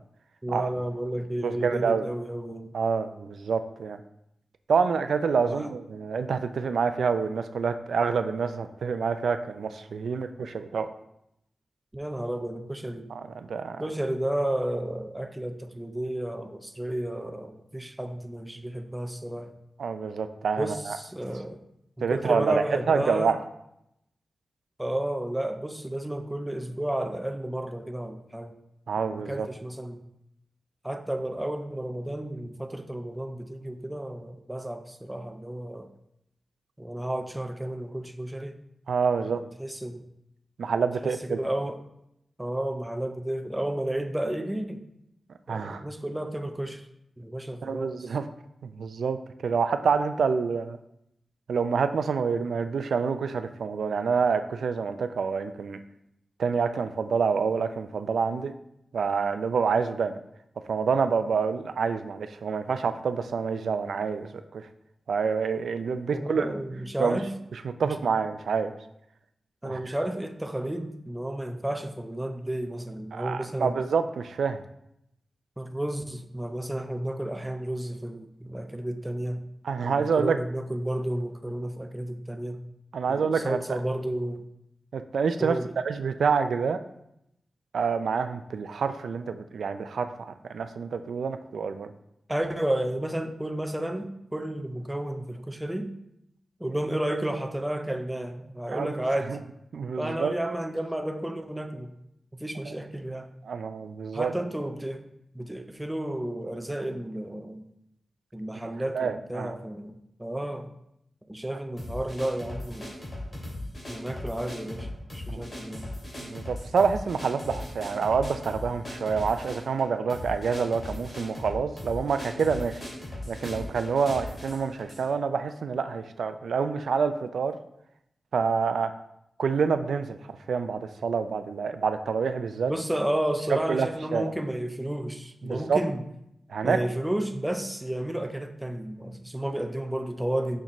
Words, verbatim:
لا ع- لا، بقول لك ايه، صوص جامد جامد قوي. قوي قوي. اه بالظبط يعني. طبعا من الاكلات اللي اظن آه، انت هتتفق معايا فيها، والناس كلها اغلب الناس هتتفق معايا فيها كمصريين، الكشري طبعا. يا نهار ابيض، الكشري. آه، ده الكشري ده أكلة تقليدية مصرية، مفيش حد مش بيحبها الصراحة. اه بالظبط يعني انا بص آه، من كتر ابتديتها ما أنا ولا ريحتها جوعت. بحبها. آه لا، بص لازم كل أسبوع على الأقل مرة كده ولا حاجة. اه لو ما أكلتش بالظبط. مثلا، حتى من أول ما رمضان، فترة رمضان بتيجي وكده، بزعل الصراحة، اللي هو وأنا هقعد شهر كامل ما أكلش كشري. اه بالظبط. وتحس محلات تحس كده بتقفل. أول اه محلات بتقفل، أول ما العيد بقى يجي الناس كلها بتاكل كشري يا باشا خلاص. بالظبط بالظبط كده. وحتى عارف انت ال- الامهات مثلا ما ير- ما يرضوش يعملوا كشري في رمضان. يعني انا الكشري زي ما قلت لك هو يمكن تاني اكله مفضله او اول اكله مفضله عندي. فده ببقى عايزه دايما. ففي رمضان انا ببقى بقول عايز، معلش هو ما ينفعش على الفطار بس انا ماليش دعوه انا عايز الكشري. فالبيت كله أنا مش بيبقى مش عارف مش متفق مش معايا، مش عايز. انا مش عارف ايه التقاليد ان هو ما ينفعش في رمضان ليه، مثلا ان هو آه، ما مثلا بالظبط مش فاهم. الرز، ما مثلا احنا بناكل احيانا رز في الاكلات التانية، انا عايز اقول المكرونة لك بناكل برضو مكرونة في الاكلات التانية، انا عايز اقول لك الصلصة انا برضو. انت عشت نفس قول. العيش بتاعك ده آه، معاهم بالحرف اللي انت بت... يعني بالحرف حرف يعني نفس اللي انت بتقوله ده انا كنت بقوله برضه. ايوه يعني مثلا قول مثلا كل مكون في الكشري، قول لهم ايه رايكم لو حطيناه كلناه، اه هيقول لك عادي. بالظبط فاحنا نقول يا بالظبط. عم هنجمع ده كله وناكله، مفيش مشاكل يعني. انا حتى بالظبط. انتوا بت- بتقفلوا ارزاق ال- المحلات محلات وبتاع اه. ف... اه شايف ان الحوار، لا يا عم ناكل عادي يا باشا، مش مشاكل يعني. بالظبط. بس انا بحس المحلات بحس يعني اوقات بستخدمهم شويه، ما اعرفش اذا كانوا هم بياخدوها كاجازه اللي هو كموسم وخلاص. لو هم كده ماشي. لكن لو كان اللي هو عشان هم مش هيشتغلوا انا بحس ان لا هيشتغلوا لو مش على الفطار. فكلنا بننزل حرفيا بعد الصلاه وبعد ال... بعد التراويح بالذات. بص اه الشباب الصراحه انا كلها في شايف ان هم الشارع. ممكن ما يقفلوش، بالظبط. ممكن ما هناكل. يقفلوش بس يعملوا اكلات تانية، بس هم بيقدموا برضو طواجن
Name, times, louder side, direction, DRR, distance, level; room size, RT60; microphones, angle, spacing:
voice 1, 0.4-2.7 5.5-5.7 11.9-13.1 13.8-19.5 20.6-21.6 22.0-23.4 24.8-28.6 29.0-30.0 30.8-35.9 36.8-38.6 39.2-40.1 41.0-41.8 42.4-44.8 45.5-46.9 47.2-48.1 66.1-67.3 67.8-68.0 69.6-73.8 75.6-79.4 79.8-82.6 83.1-84.5 85.4-85.7 92.3-95.9 96.6-99.4 100.0-101.9 102.3-103.3 104.1-105.1 105.3-107.7 108.3-109.9 110.2-110.7 111.3-112.9 113.9-115.9 132.7-136.0 136.6-140.6, right 1 dB, 5° right, 6 dB, 0.4 m, -32 dB
voice 2, 1.4-2.1 2.7-4.0 4.7-10.9 13.1-13.8 19.8-21.0 22.0-23.4 28.9-29.5 38.9-39.4 40.6-41.4 45.5-45.8 47.6-48.2 48.6-49.2 49.4-50.8 51.5-55.8 56.4-58.5 58.9-60.2 60.7-64.7 65.1-66.5 67.0-67.2 67.6-68.7 69.6-69.9 73.1-74.6 79.6-80.4 82.9-83.8 84.9-85.6 85.8-86.8 87.7-91.9 98.7-98.9 99.3-99.4 99.7-100.3 102.7-102.8 103.4-104.3 108.9-109.5 115.3-115.4 116.2-122.8 123.3-127.6 128.3-128.9 129.4-130.2 130.5-132.7 133.7-134.3 135.4-135.8 136.5-136.8, right 5 dB, 85° right, 9 dB, 0.3 m, -27 dB
sound 1, 111.8-125.1, left 1 dB, 35° left, 2.2 m, -38 dB
6.5 x 5.8 x 3.0 m, 0.79 s
wide cardioid pair, 175°, 0 cm